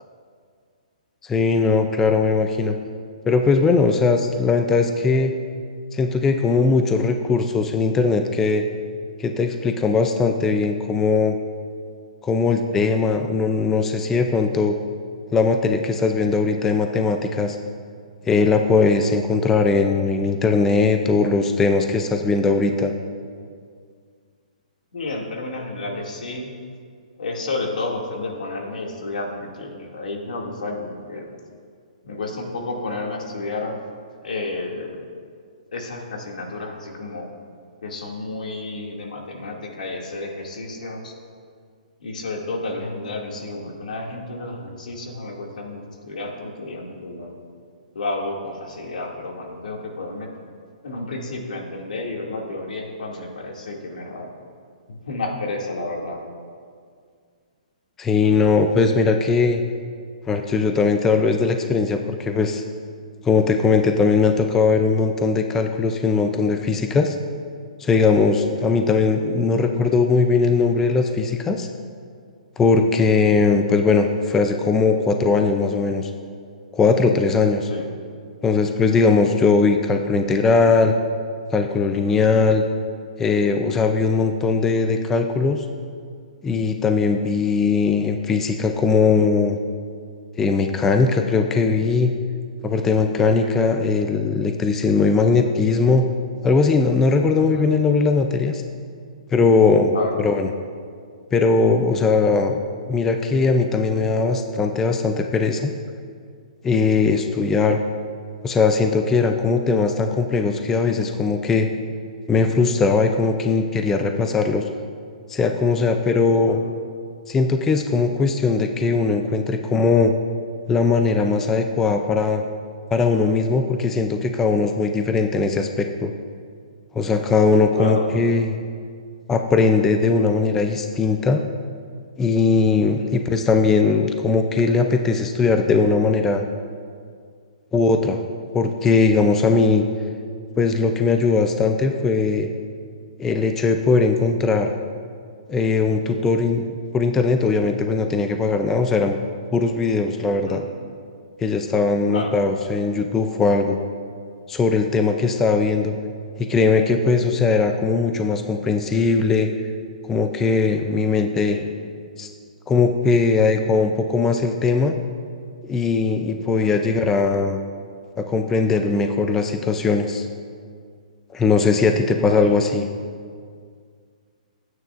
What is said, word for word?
Sí, no, claro, me imagino. Pero pues bueno, o sea, s- la ventaja es que siento que hay como muchos recursos en internet que, que te explican bastante bien cómo, cómo el tema, no, no sé si de pronto la materia que estás viendo ahorita de matemáticas eh, la puedes encontrar en, en internet o los temas que estás viendo ahorita. Y en términos generales sí, es sobre todo cuestión de ponerme y estudiar, porque ahí es donde fallo, porque me cuesta un poco ponerme a estudiar eh, esas asignaturas así como que son muy de matemática y hacer ejercicios y sobre todo tal vez entrar al ejercicio, porque una vez entiendo los ejercicios no me cuesta mucho estudiar porque digamos que lo, lo hago con facilidad, pero cuando tengo que ponerme en un principio a entender y ver la teoría es cuando me parece que me da más pereza, la verdad. Sí, no, pues mira que, a ver, yo, yo también te hablo desde la experiencia porque pues, como te comenté, también me ha tocado ver un montón de cálculos y un montón de físicas. O sea, digamos, a mí también no recuerdo muy bien el nombre de las físicas porque, pues bueno, fue hace como cuatro años más o menos, cuatro o tres años. Sí, Entonces, pues digamos, yo vi cálculo integral, cálculo lineal, eh, o sea, vi un montón de, de cálculos y también vi en física como eh, mecánica, creo que vi, aparte de mecánica, el electricismo y magnetismo, algo así, no, no recuerdo muy bien el nombre de las materias, pero, claro. pero bueno, pero, o sea, mira que a mí también me da bastante, bastante pereza eh, estudiar, o sea, siento que eran como temas tan complejos que a veces como que me frustraba y como que ni quería repasarlos, sea como sea, pero siento que es como cuestión de que uno encuentre como la manera más adecuada para, para uno mismo, porque siento que cada uno es muy diferente en ese aspecto. O sea, cada uno como Claro, que aprende de una manera distinta y, y pues también como que le apetece estudiar de una manera u otra, porque digamos a mí, pues lo que me ayudó bastante fue el hecho de poder encontrar eh, un tutor in- por internet, obviamente pues no tenía que pagar nada, o sea, eran puros videos, la verdad, que ya estaban claro. montados en YouTube o algo sobre el tema que estaba viendo. Y créeme que pues, o sea, era como mucho más comprensible, como que mi mente s- como que adecuaba un poco más el tema y, y podía llegar a, a comprender mejor las situaciones. No sé si a ti te pasa algo así.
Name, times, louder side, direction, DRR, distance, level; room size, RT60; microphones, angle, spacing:
voice 1, 1.2-2.8 3.3-5.3 5.9-8.6 9.2-11.4 12.2-14.8 15.3-17.6 18.3-22.9 58.0-59.6 60.3-62.6 63.2-67.2 67.8-71.7 72.6-76.1 76.7-77.7 78.4-80.9 81.5-82.6 83.2-85.7 86.4-89.6 90.4-92.1 92.6-96.1 96.4-98.6 99.3-100.5 101.3-102.6 102.9-105.7 106.6-107.8 108.4-111.7 112.3-114.6 115.3-116.6 117.3-120.1 120.7-122.4 122.9-126.1 126.9-128.6 129.3-131.4 132.2-136.4 137.7-138.2 138.5-139.8 140.6-142.5 143.2-144.7 145.5-146.6 146.9-149.2 149.5-150.6 151.4-153.8 154.5-156.0 156.4-159.5 160.1-161.6 162.2-162.3 162.7-165.0 165.6-167.6 168.2-170.3 171.3-172.9, left 4 dB, 5° left, 5 dB, 0.3 m, -19 dB
voice 2, 24.9-26.5 27.2-31.3 32.0-33.8 34.2-35.0 35.7-37.3 37.8-41.1 42.0-47.3 47.9-50.3 50.8-54.3 54.9-56.2 68.5-68.8 77.7-77.9 93.4-93.6 97.4-97.7 99.9-100.2 116.3-116.6 127.7-128.1 133.0-133.1 150.3-150.6 152.1-152.3 161.5-161.6 166.5-166.8 172.2-172.5, left 2 dB, 80° left, 0 dB, 2.2 m, -31 dB
21.0 x 9.3 x 2.5 m, 2.1 s
hypercardioid pair, 170°, 4 cm